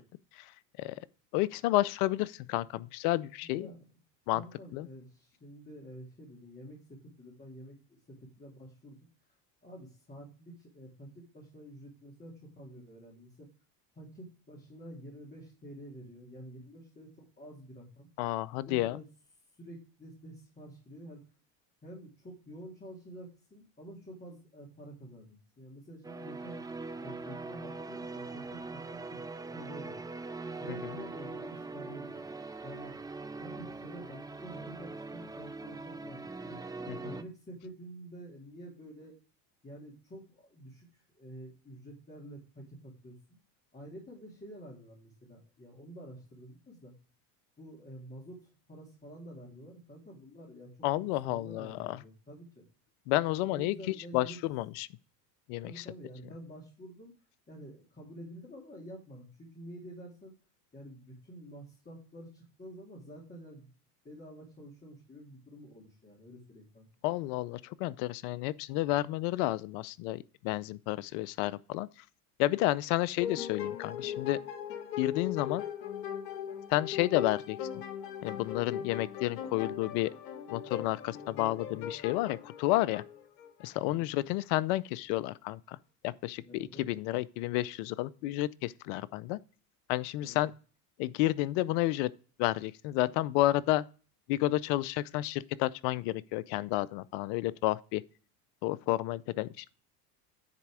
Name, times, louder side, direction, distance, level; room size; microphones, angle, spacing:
voice 1, 1.3-3.7 4.3-4.4 4.7-4.9 18.2-19.0 30.8-31.0 50.8-52.0 53.1-53.7 54.1-54.9 55.5-55.8 67.0-71.9 72.4-74.4 75.0-75.6 76.7-77.6 78.2-80.1 80.5-83.0 83.6-85.8 86.0-89.4 89.9-90.5 91.0-92.1 92.4-93.8 94.3-98.0 98.6-99.7, left 16 dB, 65° left, 0.6 m, -31 dB
voice 2, 3.4-3.8 4.3-9.0 9.6-13.5 13.9-18.1 18.6-19.1 19.6-21.2 21.8-26.6 27.0-29.2 29.5-30.1 30.6-32.2 32.6-32.9 33.4-36.6 36.9-39.2 39.6-43.4 43.7-46.9 47.6-50.7 51.0-52.6 53.3-54.4 55.6-57.1 57.5-60.3 60.7-63.7 64.0-66.9 83.7-84.1 86.4-86.9 90.2-90.4, equal, 20° left, 2.8 m, -49 dB
sound 1, 26.0-37.2, right 3 dB, 10° right, 0.5 m, -42 dB
and......relax, 73.2-83.7, left 8 dB, 80° left, 1.2 m, -39 dB
9.8 x 4.1 x 4.8 m
hypercardioid pair, 85°, 48 cm